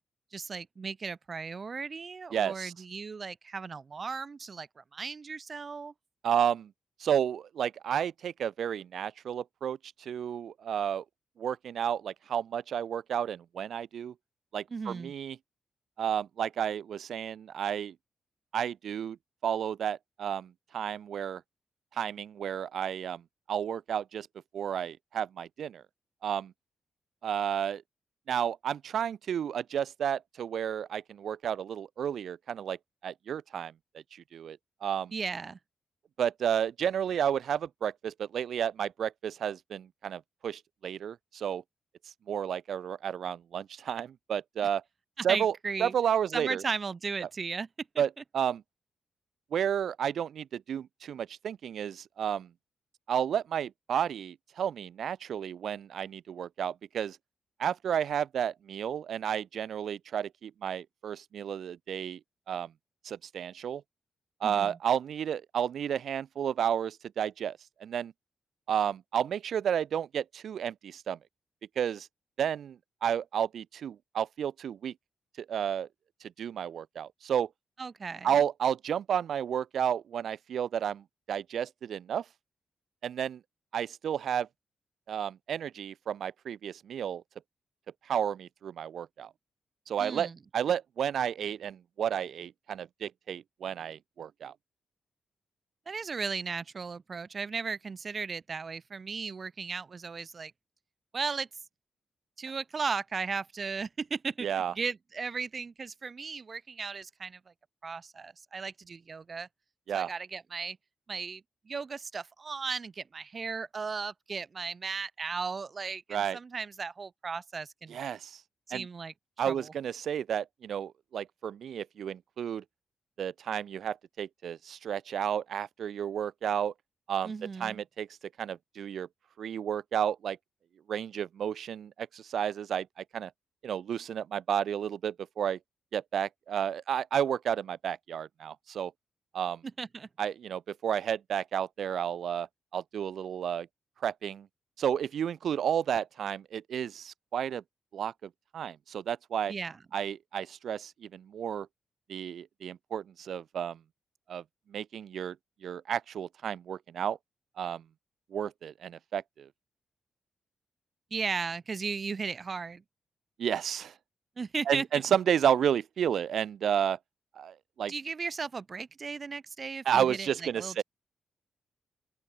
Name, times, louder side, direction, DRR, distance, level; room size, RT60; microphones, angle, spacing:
voice 1, 0.3-5.9 14.7-15.1 35.1-35.6 45.2-45.9 46.3-47.7 47.9-48.0 64.4-64.8 77.8-78.3 90.0-90.4 95.9-100.5 101.1-101.5 102.4-107.4 107.8-109.5 109.9-110.8 111.1-118.0 118.7-119.1 119.5-119.7 127.2-127.8 139.8-140.1 149.5-149.8 161.1-162.8 164.4-164.8 167.9-170.3 170.5-170.8, right 5 dB, 40° right, 1.1 m, -36 dB
voice 2, 2.3-2.7 6.2-6.7 7.0-11.0 11.4-14.1 14.5-15.4 16.0-17.9 18.5-19.2 19.4-21.4 21.9-23.2 23.5-24.3 24.5-25.8 26.2-26.5 27.2-27.8 28.3-32.8 33.0-33.7 34.1-35.1 36.2-41.6 42.0-44.8 45.2-45.5 45.8-46.6 48.0-48.6 49.5-52.5 53.1-57.2 57.6-62.2 62.5-62.7 63.0-63.8 64.4-68.1 68.7-71.2 71.8-72.1 72.4-72.8 73.0-74.9 75.4-75.9 76.2-77.5 78.2-81.0 81.3-82.3 83.0-83.4 83.7-84.5 85.1-87.2 88.0-89.3 89.9-94.5 104.4-104.7 109.9-110.1 116.1-116.4 117.9-118.4 118.7-118.9 119.4-122.6 123.2-126.7 127.1-127.3 127.6-129.1 129.4-130.4 130.9-133.3 133.6-135.6 135.9-138.9 139.3-139.6 140.2-142.5 142.7-143.7 144.0-144.4 144.8-147.6 147.9-149.5 149.9-151.7 152.1-153.8 154.3-154.4 154.7-155.3 155.6-157.2 157.6-157.8 158.3-159.5 163.4-164.0 164.7-167.0 167.4-167.9 169.8-170.8, right 9 dB, 75° right, 0.5 m, -32 dB
open air
cardioid pair, 95°, 0 cm